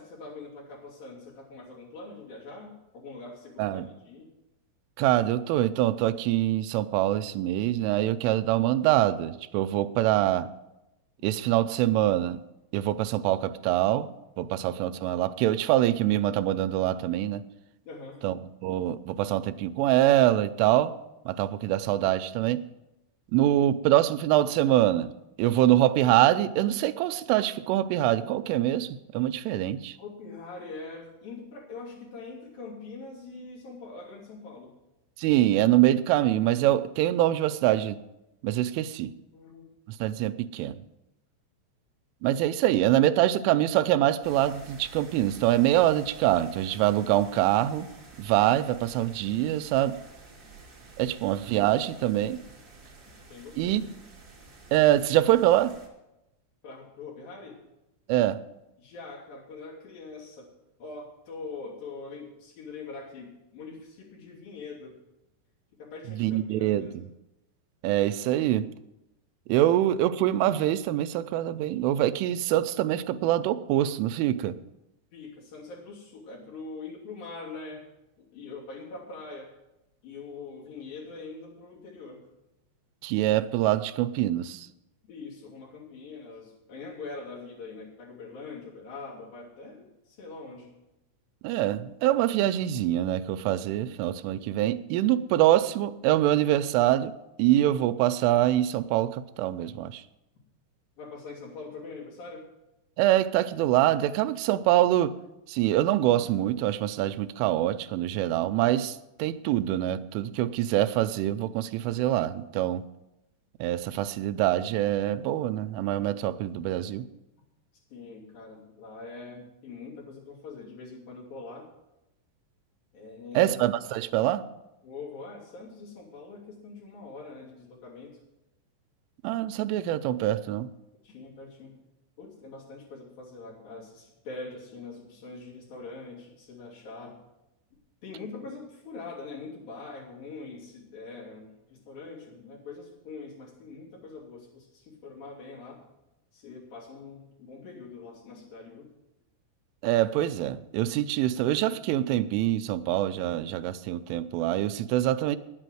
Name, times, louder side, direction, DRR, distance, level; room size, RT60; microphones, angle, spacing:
voice 1, 0.0-4.3 17.8-18.2 30.0-34.7 38.8-39.0 39.3-39.7 51.0-51.2 53.3-53.8 56.6-57.6 58.8-60.5 60.8-65.0 65.8-67.0 75.1-77.9 78.2-79.5 80.0-82.2 85.0-90.7 101.0-102.5 117.9-121.7 122.9-123.5 124.8-128.2 131.0-131.8 132.2-137.2 138.0-145.9 146.3-148.9, left 3 dB, 50° left, -4 dB, 4.4 m, -43 dB
voice 2, 5.0-10.5 11.2-12.4 12.7-14.1 14.4-17.4 18.2-20.9 21.3-22.6 23.3-25.1 25.4-30.0 35.2-38.0 38.4-39.1 40.0-40.8 42.2-47.9 48.2-50.0 51.0-52.4 53.6-53.8 54.7-55.7 58.1-58.4 66.1-67.1 67.8-68.7 69.5-74.6 83.0-84.7 91.4-97.1 97.4-100.0 103.0-105.2 105.5-112.9 113.6-117.0 123.4-124.4 129.2-130.7 149.8-155.4, right 13 dB, 90° right, 12 dB, 3.1 m, -24 dB
sound 1, 44.2-55.9, right 3 dB, 60° right, 1.2 m, -50 dB
9.8 x 8.6 x 7.7 m, 0.93 s
omnidirectional pair, 5.5 m